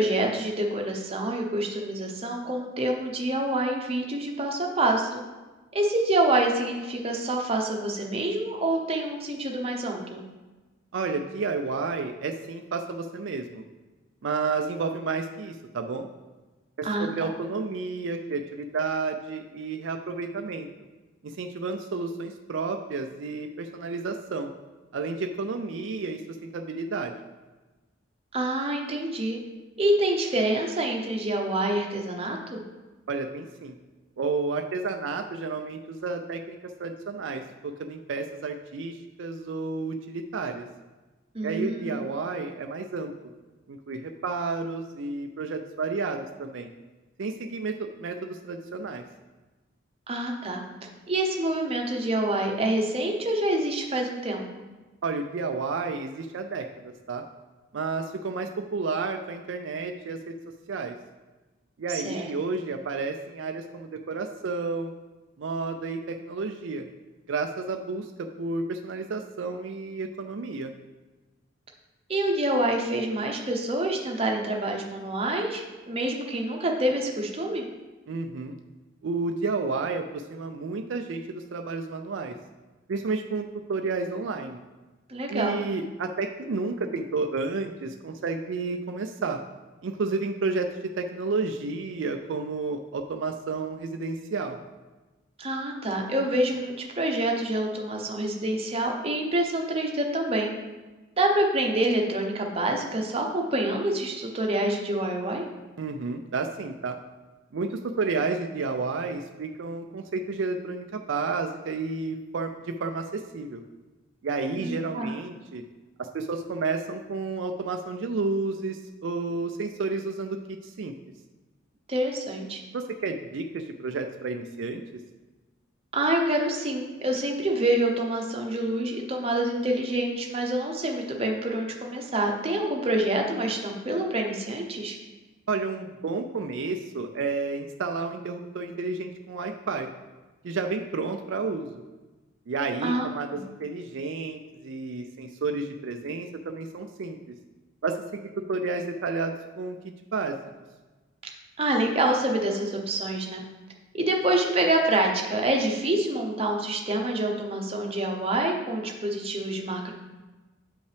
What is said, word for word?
Projetos de decoração e customização com termo D I Y em vídeos de passo a passo. Esse D I Y significa só faça você mesmo ou tem um sentido mais amplo? Olha, D I Y é sim, faça você mesmo, mas envolve mais que isso, tá bom? É Ah, sobre tá. autonomia, criatividade e reaproveitamento, incentivando soluções próprias e personalização, além de economia e sustentabilidade. Ah, entendi. E tem diferença entre D I Y e artesanato? Olha, tem sim. O artesanato geralmente usa técnicas tradicionais, focando em peças artísticas ou utilitárias. E aí o Hum, D I Y é mais amplo, inclui reparos e projetos variados também, sem seguir meto- métodos tradicionais. ah, tá. E esse movimento D I Y é recente ou já existe faz um tempo? Olha, o D I Y existe há décadas, tá? Mas ficou mais popular com a internet e as redes sociais. E aí, Certo. hoje, aparecem áreas como decoração, moda e tecnologia, graças à busca por personalização e economia. E o D I Y fez mais pessoas tentarem trabalhos manuais, mesmo quem nunca teve esse costume? Uhum. O D I Y aproxima muita gente dos trabalhos manuais, principalmente com tutoriais online. Legal. E até quem nunca tentou antes consegue começar, inclusive em projetos de tecnologia, como automação residencial. Ah, tá. Eu vejo muitos projetos de automação residencial e impressão três D também. Dá para aprender eletrônica básica só acompanhando esses tutoriais de D I Y? Uhum, dá sim, tá? Muitos tutoriais de D I Y explicam conceitos de eletrônica básica e for- de forma acessível. E aí, Hum, bom. geralmente, as pessoas começam com automação de luzes ou sensores usando kits simples. Interessante. Você quer dicas de projetos para iniciantes? Ah, eu quero sim. Eu sempre vejo automação de luz e tomadas inteligentes, mas eu não sei muito bem por onde começar. Tem algum projeto mais tranquilo para iniciantes? Olha, um bom começo é instalar um interruptor inteligente com Wi-Fi, que já vem pronto para uso. E aí, Ah, tomadas inteligentes e sensores de presença também são simples. Basta seguir tutoriais detalhados com kit básicos. ah, legal saber dessas opções, né? E depois de pegar a prática, é difícil montar um sistema de automação D I Y com dispositivos de marca?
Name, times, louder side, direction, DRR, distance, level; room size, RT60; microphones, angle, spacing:
voice 1, 0.0-5.2 5.7-10.2 16.8-17.3 28.3-29.4 29.8-32.6 41.3-42.0 50.1-50.6 51.1-54.5 62.0-62.2 72.1-77.6 85.1-85.6 95.4-100.5 101.2-105.5 114.5-115.1 121.9-122.6 125.9-135.0 142.8-143.5 151.6-153.4 153.9-159.9, right 1 dB, 30° right, 1 dB, 0.8 m, -27 dB
voice 2, 10.9-13.6 14.2-16.1 16.8-20.7 21.2-24.5 24.9-27.1 33.1-33.7 34.2-40.6 41.4-43.1 43.7-46.7 47.2-49.0 55.0-57.2 57.7-60.3 60.7-60.9 61.8-64.9 65.4-66.8 67.3-70.7 78.1-78.6 79.0-82.3 82.9-84.6 85.3-89.4 89.8-94.6 105.8-107.0 107.5-112.5 112.8-113.6 114.2-115.6 116.0-120.9 122.7-124.8 135.5-139.9 140.4-141.8 142.5-147.2 147.8-149.8 150.1-150.4, right 4 dB, 75° right, 5 dB, 0.4 m, -31 dB
7.8 x 5.3 x 3.4 m, 1.2 s
head